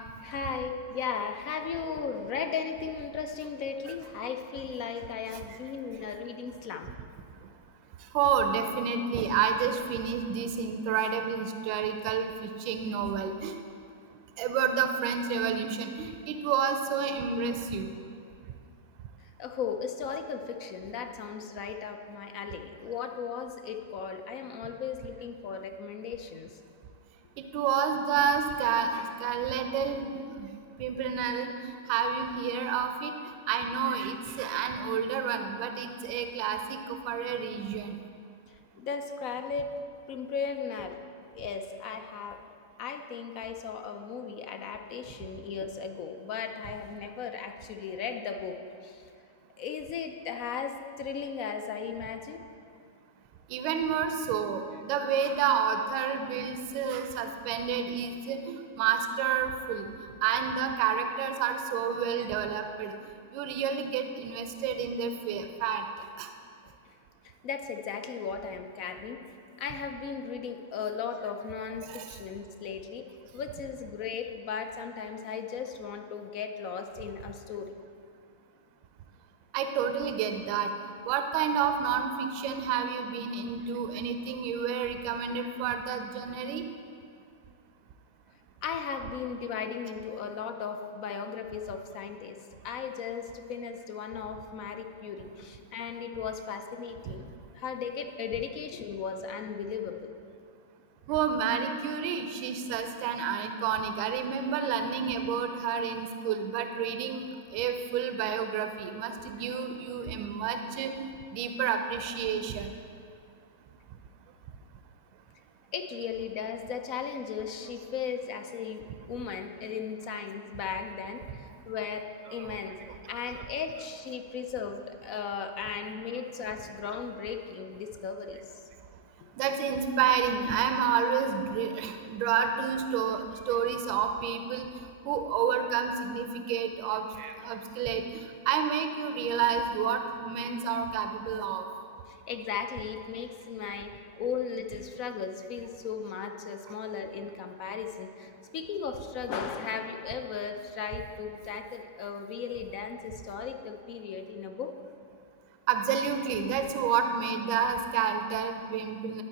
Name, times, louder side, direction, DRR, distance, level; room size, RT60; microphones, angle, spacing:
voice 1, 0.2-6.9 19.2-26.5 38.7-39.7 40.1-41.0 41.3-42.4 42.8-49.0 49.6-52.4 67.2-69.2 69.6-73.1 73.3-77.7 88.6-92.4 92.6-100.1 115.7-122.8 123.1-128.4 142.1-154.7, left 6 dB, 50° left, 6 dB, 0.7 m, -36 dB
voice 2, 8.1-13.6 14.4-17.9 27.4-30.5 30.8-33.1 33.5-38.0 53.5-59.9 60.2-62.9 63.3-65.9 66.2-66.3 71.8-72.1 79.5-86.6 97.0-97.1 101.1-107.3 107.5-112.7 122.5-122.6 122.9-123.0 123.3-123.4 129.4-134.7 135.0-141.6 143.6-143.7 155.7-159.2, right 7 dB, 50° right, 7 dB, 0.7 m, -30 dB
11.5 x 4.3 x 4.3 m, 2.3 s
hypercardioid pair, 100°, 0 cm